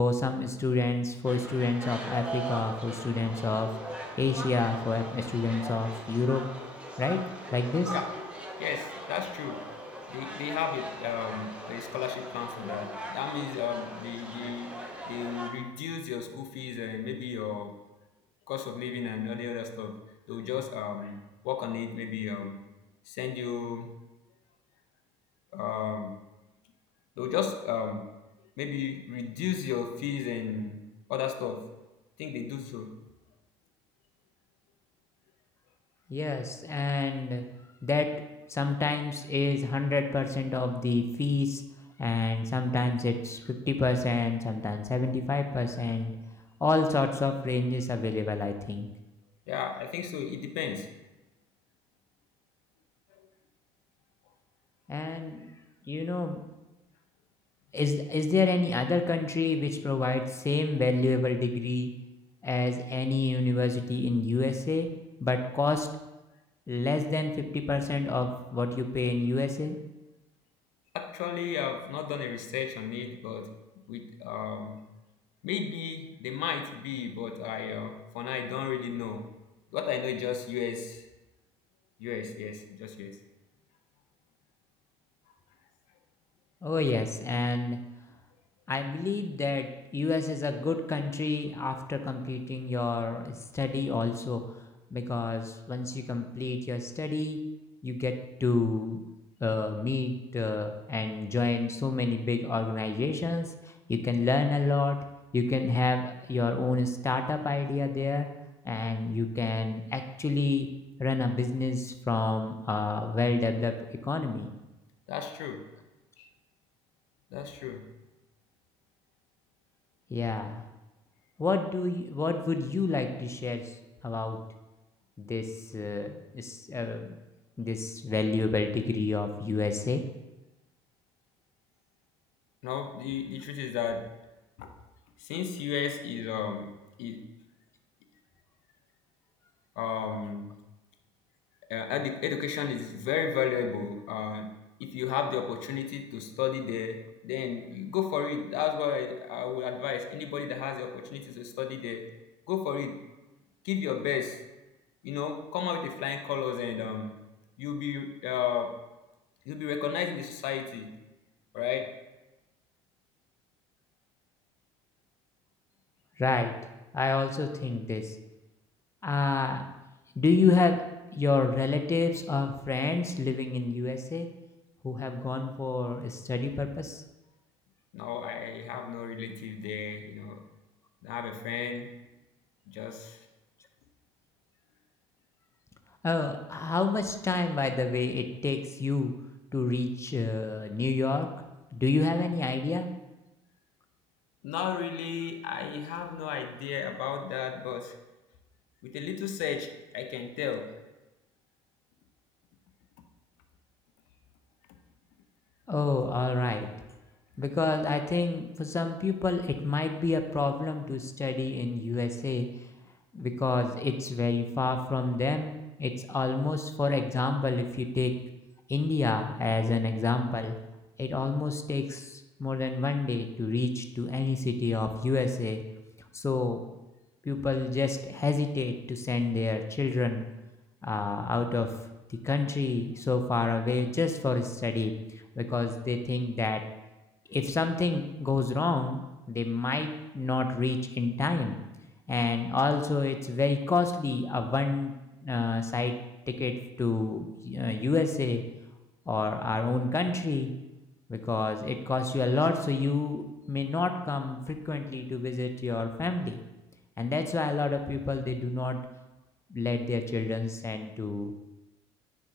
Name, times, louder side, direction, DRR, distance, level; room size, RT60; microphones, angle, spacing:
voice 1, 0.0-3.7 4.2-6.5 7.0-7.2 7.5-7.9 36.1-37.4 37.8-38.1 38.5-41.6 42.0-46.1 46.6-48.9 54.9-55.4 55.9-56.4 57.7-61.9 62.4-64.9 65.2-65.9 66.7-69.8 86.6-87.8 88.7-94.4 94.9-97.4 97.8-98.1 98.4-99.0 99.4-105.1 105.3-108.3 108.6-110.7 111.0-114.5 120.1-120.6 121.4-124.4 125.2-127.2 127.6-130.0 166.2-166.5 166.9-168.2 169.0-169.6 170.2-170.8 171.1-174.3 174.8-177.0 186.0-189.1 189.5-191.3 191.7-192.9 205.7-206.7 207.4-212.7 213.1-215.5 215.8-218.1 218.7-220.5 221.0-225.6 226.1-226.6 227.2-230.2 230.8-231.8 232.2-234.9 235.4-236.6 237.3-241.6 242.1-244.9 245.2-245.9 246.4-248.4 249.1-250.5 251.1-256.4 257.0-258.8 259.5-261.3, left 3 dB, 20° left, 7 dB, 0.6 m, -29 dB
sound 1, 1.2-15.5, right 1 dB, 10° right, 1.0 m, -40 dB
voice 2, 8.6-9.6 10.1-14.7 15.1-17.7 18.5-20.0 20.3-21.2 21.4-22.6 23.1-23.9 25.5-26.2 27.2-28.0 28.6-30.8 31.1-31.6 32.2-32.9 49.5-50.9 70.9-73.5 73.9-74.8 75.4-79.2 79.7-81.1 82.0-83.2 115.1-115.6 116.2-116.3 117.3-117.8 132.6-134.1 134.6-134.7 135.2-136.7 137.0-137.2 139.8-140.5 141.7-144.5 144.8-152.1 152.5-153.0 153.6-154.4 155.0-157.1 157.6-158.7 159.5-160.9 161.5-161.9 177.9-180.4 181.0-181.9 182.7-183.2 194.4-198.0 198.8-200.7, left 8 dB, 60° left, 6 dB, 0.6 m, -33 dB
9.5 x 3.5 x 2.8 m, 1.0 s
figure-of-eight pair, 55°, 14 cm